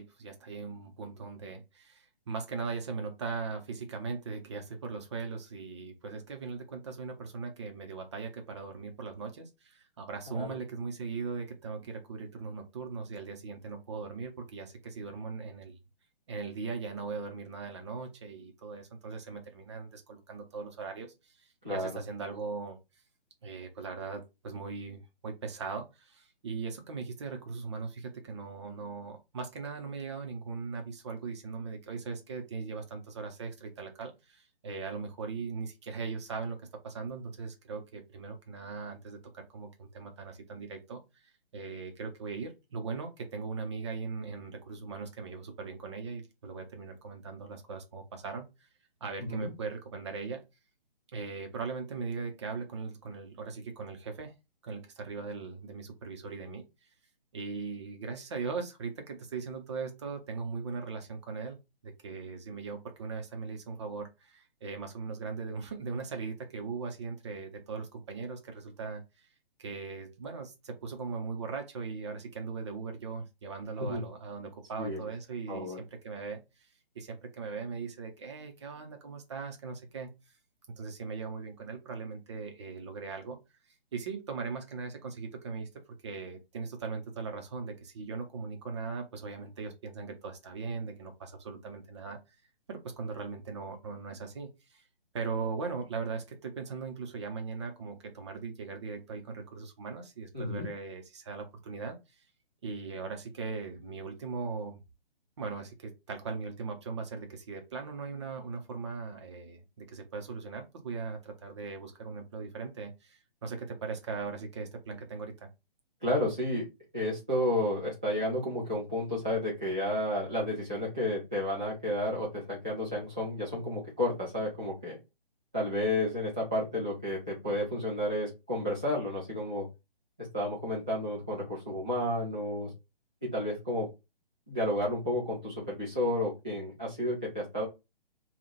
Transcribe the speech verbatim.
y pues ya está ahí en un punto donde más que nada ya se me nota físicamente de que ya estoy por los suelos y pues es que al final de cuentas soy una persona que medio batalla que para dormir por las noches. Ahora Ajá. súmale que es muy seguido de que tengo que ir a cubrir turnos nocturnos y al día siguiente no puedo dormir porque ya sé que si duermo en, en el, en el día ya no voy a dormir nada en la noche y todo eso. Entonces se me terminan descolocando todos los horarios. Ya se está Claro. haciendo algo, eh, pues la verdad, pues muy, muy pesado. Y eso que me dijiste de recursos humanos, fíjate que no, no, más que nada no me ha llegado ningún aviso o algo diciéndome de que, oye, ¿sabes qué? Tienes, llevas tantas horas extra y tal, acá. Eh, a lo mejor y ni siquiera ellos saben lo que está pasando, entonces creo que primero que nada, antes de tocar como que un tema tan así, tan directo, eh, creo que voy a ir. Lo bueno que tengo una amiga ahí en, en recursos humanos que me llevo súper bien con ella y pues le voy a terminar comentando las cosas como pasaron, a ver qué me Ujú. puede recomendar ella. Eh, probablemente me diga de que hable con el, con el, ahora sí que con el jefe, con el que está arriba del, de mi supervisor y de mí. Y gracias a Dios, ahorita que te estoy diciendo todo esto, tengo muy buena relación con él, de que si me llevo, porque una vez también le hice un favor eh, más o menos grande de, un- de una salidita que hubo así entre de todos los compañeros, que resulta que, bueno, se puso como muy borracho y ahora sí que anduve de Uber yo, llevándolo a, Ujú. lo- a donde Sí, ocupaba y todo eso, por y favor. siempre que me ve, y siempre que me ve me dice de que, hey, ¿qué onda? ¿Cómo estás? Que no sé qué. Entonces sí me llevo muy bien con él, probablemente eh, logré algo. Y sí, tomaré más que nada ese consejito que me diste porque tienes totalmente toda la razón, de que si yo no comunico nada, pues obviamente ellos piensan que todo está bien, de que no pasa absolutamente nada, pero pues cuando realmente no, no, no es así. Pero bueno, la verdad es que estoy pensando incluso ya mañana como que tomar, di- llegar directo ahí con recursos humanos y después ver Ujú. eh, si se da la oportunidad. Y ahora sí que mi último, bueno, así que tal cual mi última opción va a ser de que si de plano no hay una, una forma eh, de que se pueda solucionar, pues voy a tratar de buscar un empleo diferente. No sé qué te parezca ahora sí que este plan que tengo ahorita. Claro, sí, esto está llegando como que a un punto, ¿sabes? De que ya las decisiones que te van a quedar o te están quedando sean- son, ya son como que cortas, ¿sabes? Como que tal vez en esta parte lo que te puede funcionar es conversarlo, ¿no? Así como estábamos comentando con recursos humanos y tal vez como dialogar un poco con tu supervisor o quien ha sido el que te ha estado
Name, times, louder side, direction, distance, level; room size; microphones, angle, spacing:
voice 1, 0.0-15.8 16.3-22.8 23.4-36.6 36.8-41.0 41.5-48.5 49.0-50.4 51.1-54.3 54.6-56.7 57.3-69.3 69.6-80.1 80.8-83.4 83.9-85.7 86.0-92.2 92.7-94.8 95.1-102.2 102.6-104.8 105.4-115.5, right 4 dB, 30° right, 0.8 m, -39 dB
voice 2, 75.5-75.8 100.3-100.7 116.0-116.6 116.9-125.0 125.5-129.7 130.3-132.7 133.3-133.9 134.5-137.6, left 1 dB, 10° right, 0.4 m, -31 dB
3.5 x 2.3 x 4.1 m
figure-of-eight pair, 135°, 29 cm